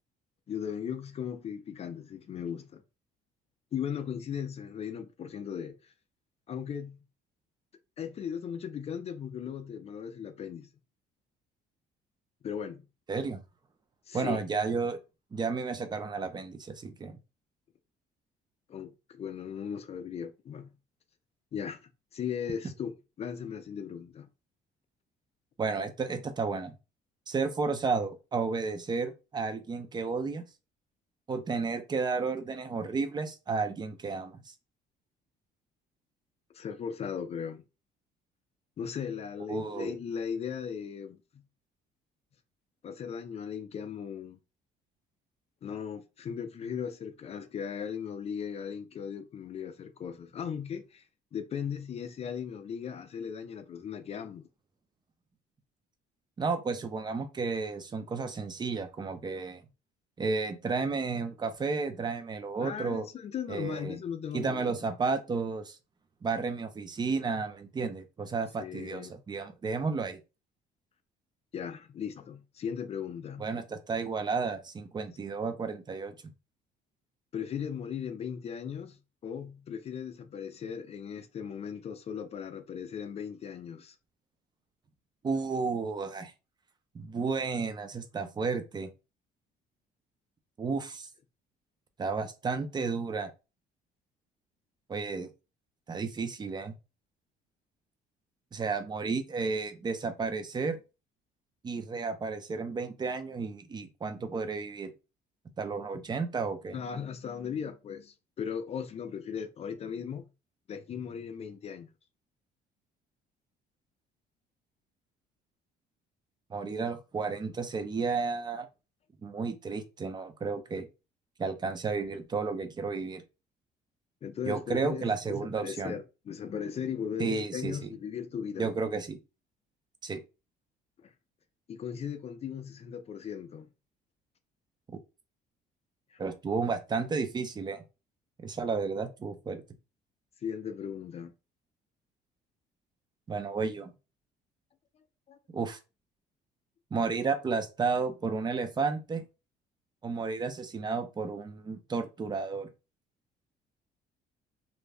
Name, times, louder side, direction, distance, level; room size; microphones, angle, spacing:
voice 1, 0.5-2.8 3.7-5.9 6.5-7.0 8.0-10.7 12.4-12.9 14.1-14.4 18.7-20.7 21.5-24.3 36.5-37.6 38.8-41.4 42.8-44.4 45.6-51.0 51.3-54.5 62.6-64.9 68.6-69.2 71.5-73.5 77.3-84.0 105.9-106.0 106.7-110.3 110.7-111.9 124.2-125.1 125.4-128.7 131.0-131.1 131.7-133.7 136.1-136.2 140.4-141.3 145.3-145.4, left 7 dB, 40° left, 0.4 m, -37 dB
voice 2, 13.1-13.4 14.1-15.0 15.3-17.2 25.6-26.7 27.3-30.4 31.3-34.5 39.5-39.9 56.4-59.6 60.2-63.0 63.5-64.0 64.3-65.8 66.2-70.2 73.4-76.2 85.2-86.3 86.9-88.9 90.6-91.1 92.0-93.3 94.9-95.3 95.9-96.7 98.5-100.8 101.6-104.9 105.6-106.8 116.5-118.7 119.2-120.9 121.4-123.2 124.5-126.0 127.2-127.9 128.6-129.2 130.0-130.2 134.9-135.0 136.2-137.8 138.4-139.6 143.3-143.9 145.5-145.8 146.9-149.2 150.0-152.7, right 4 dB, 25° right, 0.5 m, -32 dB
2.6 x 2.1 x 3.2 m
cardioid pair, 110°, 17 cm